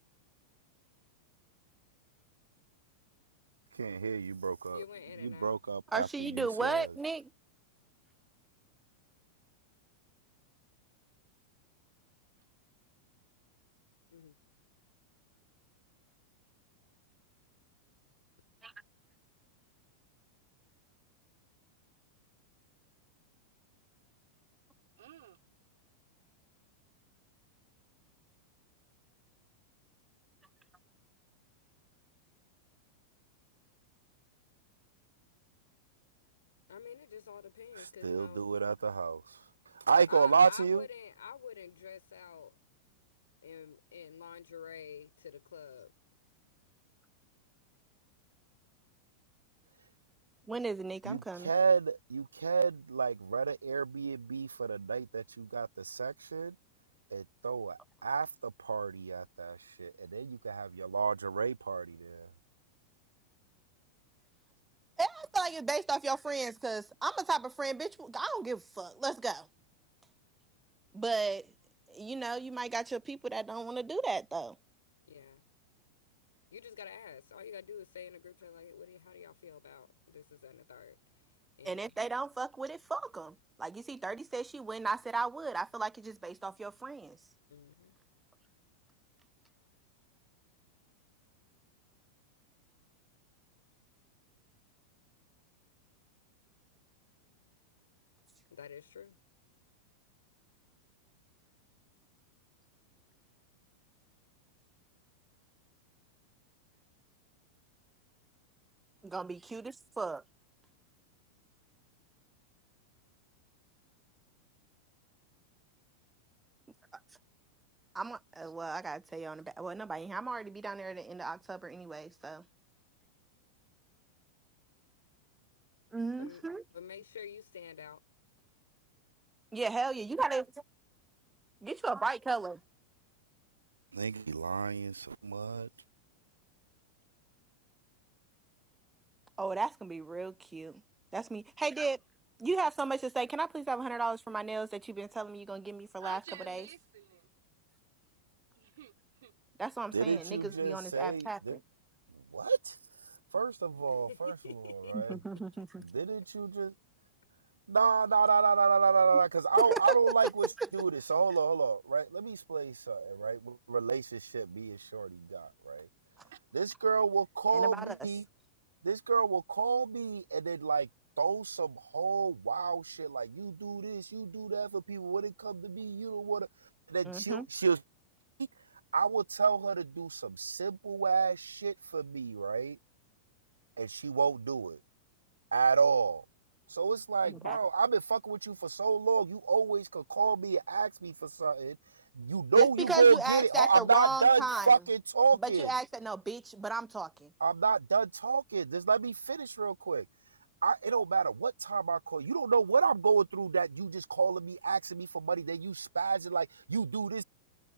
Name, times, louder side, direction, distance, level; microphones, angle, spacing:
voice 1, 3.8-4.8 5.2-6.9 38.0-39.2 39.9-40.8 51.1-56.5 57.1-62.3 133.9-135.7 149.9-151.6 152.3-152.8 153.3-154.3 154.7-155.1 155.8-156.7 157.7-160.5 160.7-165.9 166.5-168.2 168.8-170.9 171.2-176.5 176.9-177.8 178.9-182.8 183.8-184.8 185.5-186.2 186.7-191.8 192.2-195.7 197.4-200.0 200.6-207.2, right 5 dB, 75° right, 0.6 m, -29 dB
voice 2, 4.7-5.6 14.1-14.4 36.7-38.5 40.1-42.6 43.4-45.9 75.1-75.4 76.5-81.0 81.6-81.9 87.5-88.0 98.5-99.2 126.2-126.4 126.7-128.0 153.9-155.7, left 8 dB, 65° left, 7.1 m, -48 dB
voice 3, 5.9-7.3 18.6-18.7 50.5-51.5 65.0-69.5 70.9-71.5 71.9-74.5 81.6-87.2 109.0-110.2 117.9-122.4 125.9-126.6 129.5-130.5 131.6-132.6 139.4-140.8 141.1-142.0 142.4-146.2 146.5-146.7 149.6-151.6 154.9-155.8 159.6-160.0 160.6-160.7 167.5-167.9 177.0-177.5 187.2-187.6 192.6-194.7 195.4-197.3, right 4 dB, 10° right, 0.5 m, -35 dB
voice 4, 25.0-25.4 146.0-147.3 148.6-148.9 149.2-149.3 150.0-150.8 166.3-166.4, right 12 dB, 60° right, 5.8 m, -50 dB
figure-of-eight pair, 90°, 0 cm